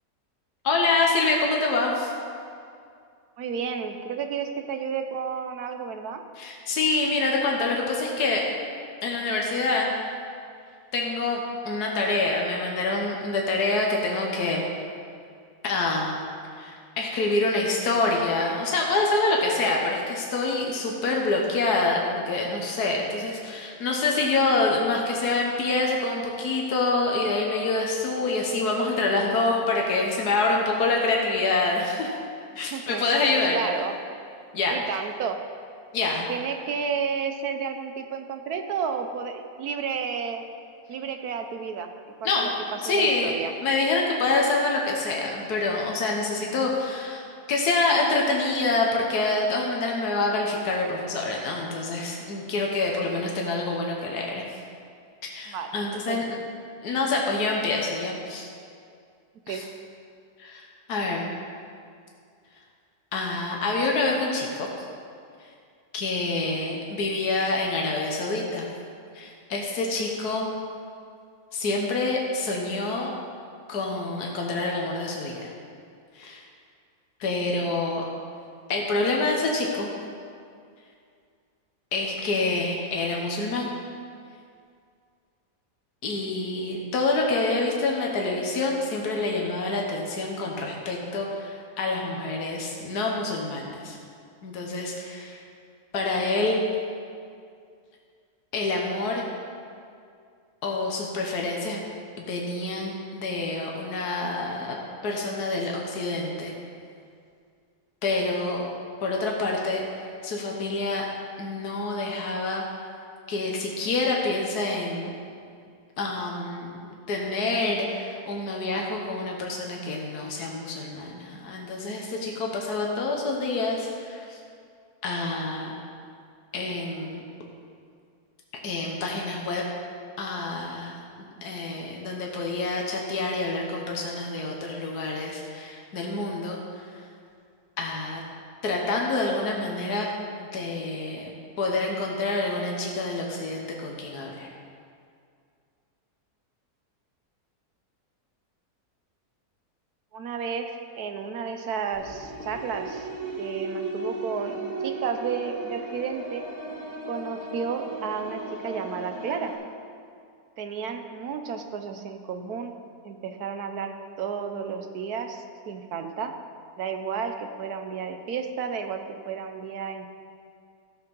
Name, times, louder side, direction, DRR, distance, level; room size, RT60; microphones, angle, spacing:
voice 1, 0.6-2.1 6.4-8.5 9.0-9.9 10.9-14.7 15.6-16.2 16.6-32.2 32.5-33.6 34.5-34.8 35.9-36.3 42.2-42.5 42.8-43.3 43.6-54.6 55.2-56.4 56.8-58.5 59.5-59.6 60.4-61.3 63.1-64.7 65.4-65.5 65.9-68.7 69.1-70.5 71.5-73.1 73.7-75.5 76.1-76.4 77.2-78.1 78.7-79.9 81.9-83.7 86.0-94.0 94.4-95.4 95.9-96.6 98.5-99.2 100.6-101.9 102.2-104.8 105.0-106.5 108.0-108.7 109.0-111.1 111.4-112.6 113.3-115.1 116.0-124.4 125.0-125.7 126.5-127.2 128.6-129.6 130.2-137.1 137.8-138.2 138.6-141.3 141.6-144.5, left 3 dB, 80° left, -1 dB, 1.6 m, -26 dB
voice 2, 3.4-6.2 32.7-33.1 33.5-33.9 34.7-35.4 36.3-40.4 40.9-41.9 42.2-42.5 42.9-43.5 55.5-55.7 56.1-56.2 59.5-59.6 150.1-153.1 153.4-156.4 157.1-159.5 160.6-162.7 163.0-166.4 166.8-170.1, right 6 dB, 75° right, 6 dB, 1.3 m, -32 dB
sound 1, 151.9-159.5, right 3 dB, 50° right, 2.3 m, -36 dB
14.0 x 6.6 x 5.3 m, 2.3 s
omnidirectional pair, 1.7 m